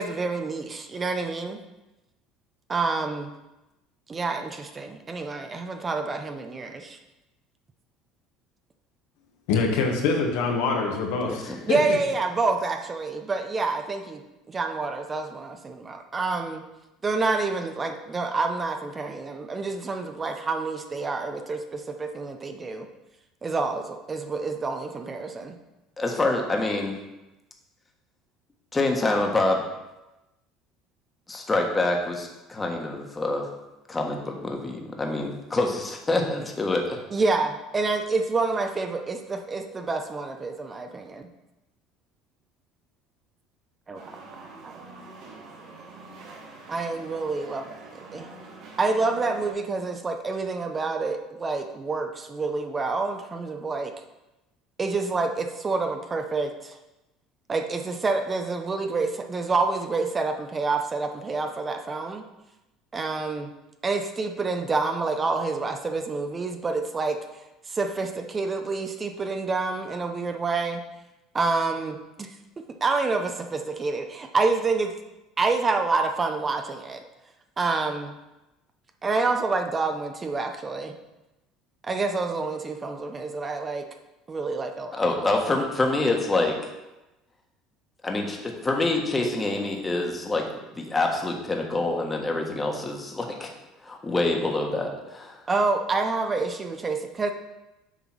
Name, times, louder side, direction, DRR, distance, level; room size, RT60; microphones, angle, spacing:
voice 1, 0.0-1.6 2.7-3.3 4.1-7.0 11.7-14.2 14.5-16.6 17.0-22.9 23.4-25.6 37.1-41.3 43.9-44.0 44.6-44.7 46.7-47.8 48.1-48.3 48.8-53.9 54.8-56.8 57.5-62.3 62.9-63.5 63.8-70.8 71.3-74.9 75.4-77.0 77.6-78.1 79.0-81.0 81.8-83.9 84.3-85.0 95.5-97.3, right 3 dB, 25° right, 5 dB, 0.7 m, -28 dB
voice 2, 9.5-12.0, left 4 dB, 80° left, 1 dB, 1.4 m, -25 dB
voice 3, 11.2-11.6 26.0-26.9 28.7-29.6 31.3-33.5 33.9-37.0 84.9-86.6 88.0-90.5 90.7-93.5 93.8-95.4, left 2 dB, 20° left, 2 dB, 1.4 m, -26 dB
sound 1, 43.9-49.5, right 3 dB, 60° right, 1.7 m, -45 dB
7.2 x 3.7 x 6.1 m, 0.99 s
supercardioid pair, 95°, 0 cm